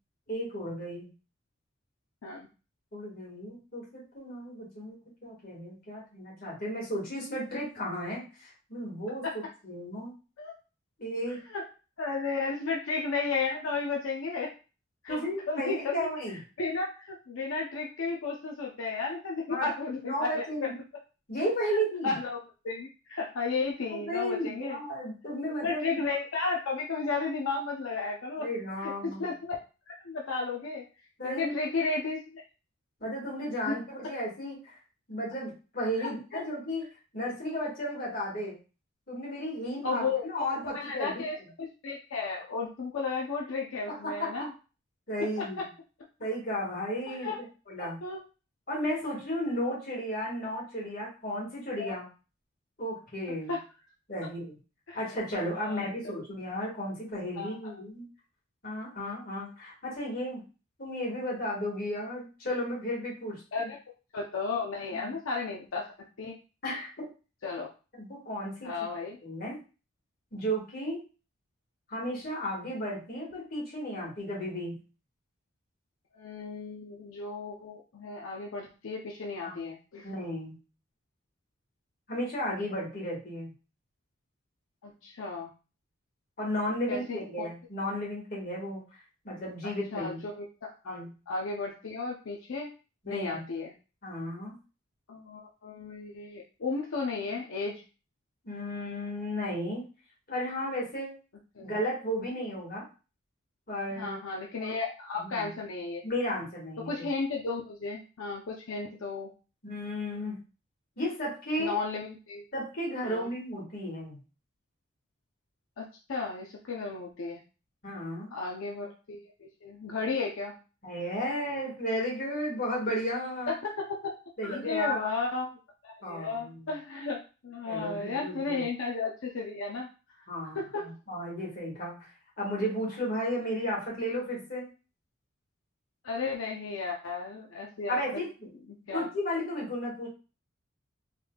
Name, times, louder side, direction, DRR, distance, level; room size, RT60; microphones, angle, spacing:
voice 1, 0.3-1.1 2.9-10.1 11.0-11.4 15.1-16.4 19.5-19.7 20.0-20.8 21.3-22.1 23.9-26.0 28.4-29.3 31.2-31.7 33.0-34.7 35.1-36.9 37.1-38.6 39.1-41.2 43.9-44.5 45.1-45.6 46.2-47.3 47.7-48.0 48.7-52.0 52.8-53.5 54.1-54.5 54.9-58.1 58.6-60.4 60.8-63.7 64.9-65.1 66.6-67.1 67.9-68.7 69.2-69.6 70.3-71.0 71.9-74.8 79.4-79.6 80.0-80.5 82.1-83.5 86.4-90.2 90.8-91.1 93.0-93.4 94.0-94.5 98.4-99.8 100.3-101.1 101.6-102.8 103.7-104.2 104.6-104.7 105.1-105.5 106.0-107.1 109.6-110.4 111.0-111.8 112.5-114.2 117.8-118.3 120.8-123.5 124.4-125.1 126.0-126.7 127.7-128.7 130.3-132.1 132.4-134.7 137.9-138.5 138.9-140.1, equal, 45° left, -4 dB, 1.6 m, -34 dB
voice 2, 11.3-11.6 12.0-14.5 15.0-15.2 15.5-16.1 16.6-20.7 21.7-22.4 22.6-24.8 25.6-28.5 28.8-28.9 29.2-29.6 29.9-30.8 31.2-32.4 33.7-33.8 36.0-36.4 39.8-40.3 40.6-44.5 45.2-45.5 47.1-47.4 47.8-48.2 51.8-51.9 53.5-53.6 54.9-55.0 55.5-56.2 57.4-57.7 63.5-63.8 64.1-65.9 66.2-66.4 67.4-67.7 68.6-69.2 76.1-80.1 84.8-85.5 86.9-87.2 89.6-92.7 93.1-93.7 95.1-97.8 101.6-101.7 103.9-106.0 106.9-109.3 111.6-112.4 113.0-113.3 115.8-117.4 118.3-120.6 123.5-124.1 124.4-125.6 125.8-129.9 130.5-130.9 136.0-138.2 138.7-139.1, left 4 dB, 80° left, -2 dB, 0.6 m, -34 dB
3.4 x 3.2 x 2.3 m, 0.33 s
head